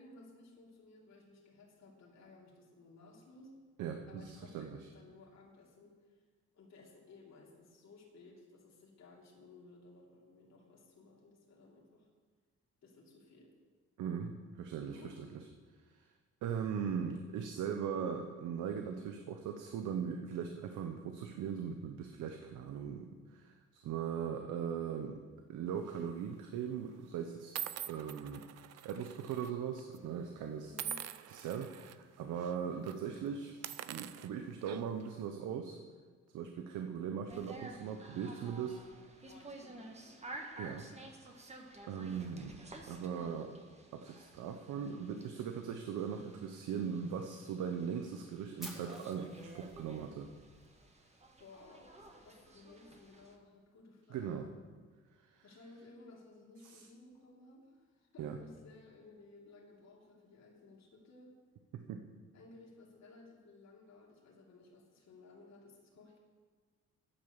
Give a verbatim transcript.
Irgendwas nicht funktioniert, weil ich mich gehetzt habe, dann ärgere mich das immer maßlos. Ja, aber das ist verständlich. Dann nur Abendessen. Und wir essen eh meistens so spät, dass es sich gar nicht lohnen würde, dann irgendwie noch was zu machen. Das wäre dann einfach ein bisschen zu viel. Mhm, verständlich, verständlich. Ähm, ich selber neige natürlich auch dazu, dann vielleicht einfach ein Brot zu schmieren, so mit, mit vielleicht, keine Ahnung, so einer äh, Low-Kalorien-Creme, sei es jetzt ähm, Erdnussbutter oder sowas, ne, ist keines Dessert. Aber tatsächlich probiere ich mich da auch mal ein bisschen was aus. Zum Beispiel Creme Brûlée mache ich dann ab und zu mal, probiere ich zumindest. Ja. Ähm, aber abseits davon würde mich sogar tatsächlich sogar noch interessieren, was so dein längstes Gericht in Zeit Anspruch genommen hatte. Genau. Wahrscheinlich irgendwas, was ich nicht so hinbekommen habe. Ja. Das wäre irgendwie lang gebraucht für die einzelnen Schritte. Ein Gericht, was relativ lang dauert, ich weiß aber nicht, was das für einen Namen hat, ist das Koch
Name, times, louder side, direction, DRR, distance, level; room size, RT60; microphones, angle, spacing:
voice 1, 0.0-3.5 4.1-6.2 6.5-12.1 12.8-13.6 14.9-15.2 30.6-31.0 39.3-40.2 51.0-51.9 52.2-54.5 55.4-61.4 62.3-66.2, left 3 dB, 60° left, -3 dB, 3.0 m, -58 dB
voice 2, 3.8-4.9 14.0-14.3 14.6-15.3 16.4-25.2 25.5-27.5 27.9-28.4 28.8-30.7 31.3-33.5 33.9-35.8 36.3-38.8 40.6-40.9 41.8-43.5 43.9-50.3 54.1-54.5 55.3-55.4 58.2-58.4 61.7-62.0, right 7 dB, 85° right, 5 dB, 0.9 m, -39 dB
sound 1, 25.9-26.2 26.9-27.0 27.6-29.5 29.8-30.0 30.8-31.9 32.4-32.5 32.8-33.0 33.5-35.1, right 10 dB, 60° right, 0.6 m, -44 dB
sound 2, 37.3-53.3, right 2 dB, 20° right, 1.6 m, -53 dB
Fire, 48.6-50.7, equal, ahead, 2.4 m, -51 dB
9.7 x 8.9 x 7.0 m, 1.5 s
cardioid pair, 90°, 30 cm